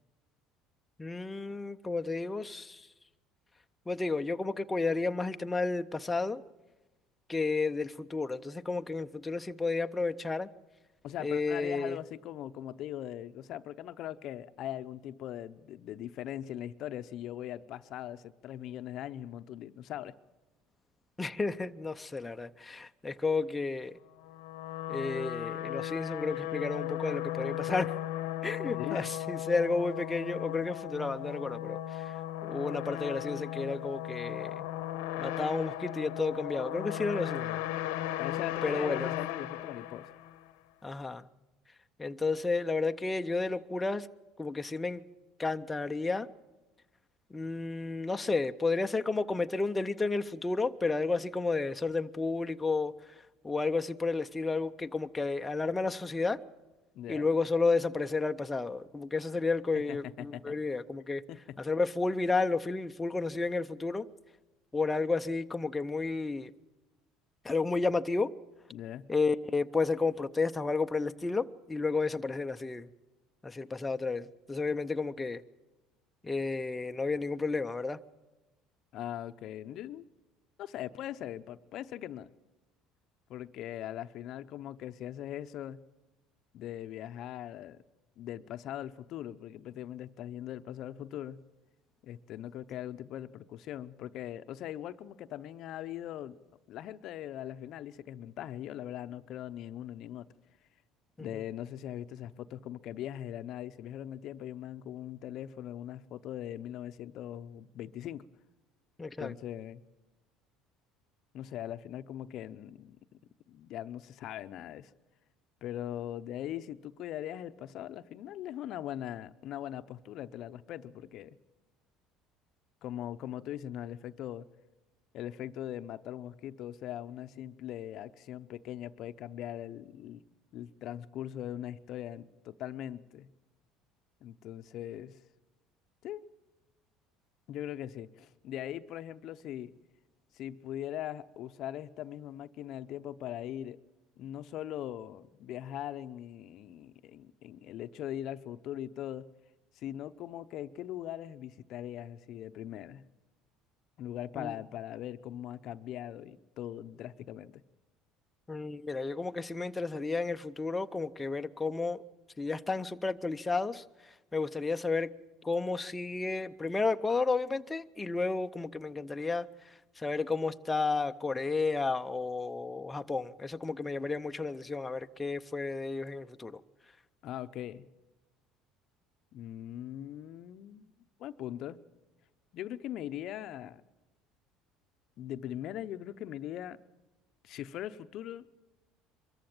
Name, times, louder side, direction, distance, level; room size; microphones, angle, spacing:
voice 1, 1.0-2.9 3.9-6.4 7.3-10.5 11.2-12.0 21.2-24.0 24.9-27.9 28.4-32.2 32.4-34.6 35.2-37.6 38.6-39.1 40.8-41.3 42.0-44.1 44.4-45.0 45.4-46.3 47.3-52.9 53.4-56.4 57.1-61.2 61.6-64.1 64.7-66.5 67.4-68.3 69.1-72.9 73.4-75.4 76.2-78.0 109.0-109.3 154.4-154.5 158.5-162.0 162.4-163.8 164.3-165.1 165.4-169.5 170.0-176.6, left 3 dB, 15° left, 0.7 m, -32 dB
voice 2, 11.0-20.1 28.6-29.1 38.2-40.1 56.9-57.3 59.9-60.6 61.3-61.6 68.7-69.1 78.9-80.0 80.6-82.3 83.3-85.8 86.5-87.8 88.2-91.4 92.0-96.4 96.7-100.3 101.2-108.2 109.2-109.8 111.3-113.0 113.5-114.9 115.6-121.4 122.8-124.5 125.1-130.2 130.5-133.3 134.2-135.2 136.0-136.2 137.5-139.7 140.3-143.8 144.2-149.3 149.8-153.0 154.0-157.6 177.2-177.9 179.3-180.9 181.2-181.8 182.5-183.8 185.2-186.8 187.4-188.4, left 11 dB, 60° left, 0.7 m, -40 dB
sound 1, 24.2-40.5, left 13 dB, 90° left, 1.0 m, -36 dB
23.0 x 14.5 x 8.9 m
supercardioid pair, 105°, 0 cm